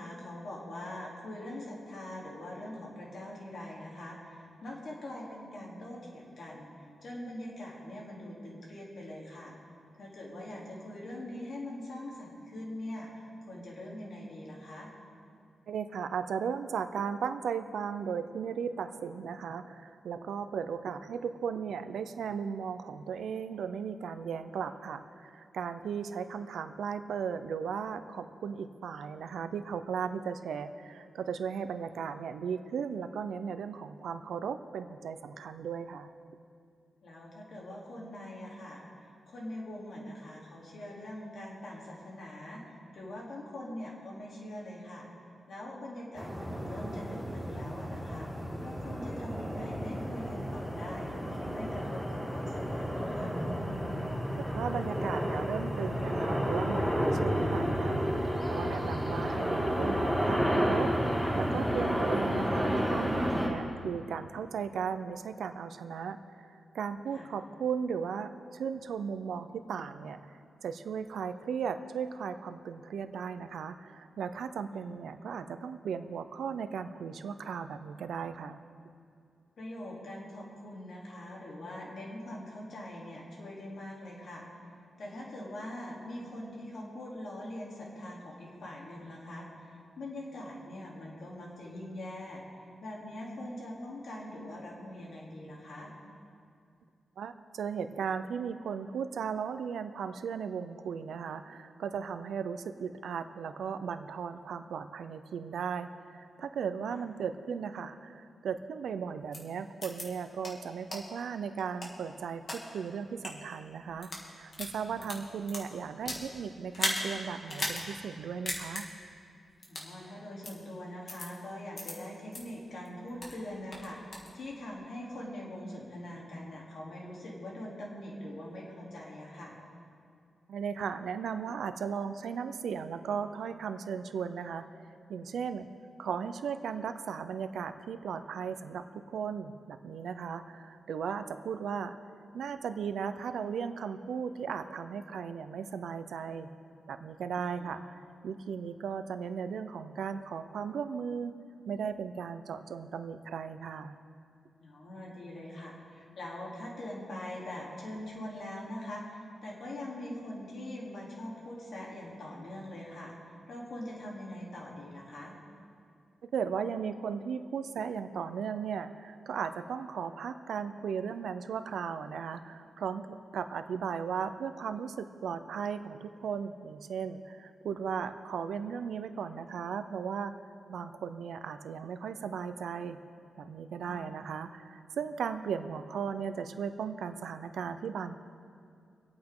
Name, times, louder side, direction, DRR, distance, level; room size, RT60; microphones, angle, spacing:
voice 1, 0.0-9.5 10.0-14.9 37.0-38.8 39.3-42.6 42.9-45.1 45.5-48.3 48.6-53.4 67.1-67.3 74.7-75.0 79.6-84.4 85.0-92.4 92.8-95.9 106.9-107.0 114.8-115.2 119.7-129.6 147.4-147.7 154.6-165.3 183.8-184.1, left 1 dB, 70° left, -3 dB, 3.3 m, -43 dB
voice 2, 15.7-36.1 54.5-66.2 66.7-78.6 97.2-112.4 112.7-118.9 130.5-134.7 135.1-135.7 136.0-141.9 142.3-146.5 146.9-147.8 148.2-151.3 151.7-153.9 166.3-180.3 180.7-183.0 183.4-188.2, right 7 dB, 85° right, 10 dB, 0.7 m, -36 dB
sound 1, 46.2-63.5, equal, ahead, 4.1 m, -31 dB
sound 2, 109.3-109.4 109.8-110.0 110.4-110.5 110.9-111.0 111.6-112.6 113.1-113.3 113.9-114.2 114.5-116.3 116.7-117.0 117.5-117.8 118.1-118.2 118.5-118.8 119.6-119.9 120.4-120.5 121.1-121.3 121.8-121.9 122.3-122.4 122.8-123.4 123.7-124.3, left 1 dB, 50° left, 2.7 m, -36 dB
26.5 x 8.8 x 3.8 m, 2.4 s
cardioid pair, 75°, 0 cm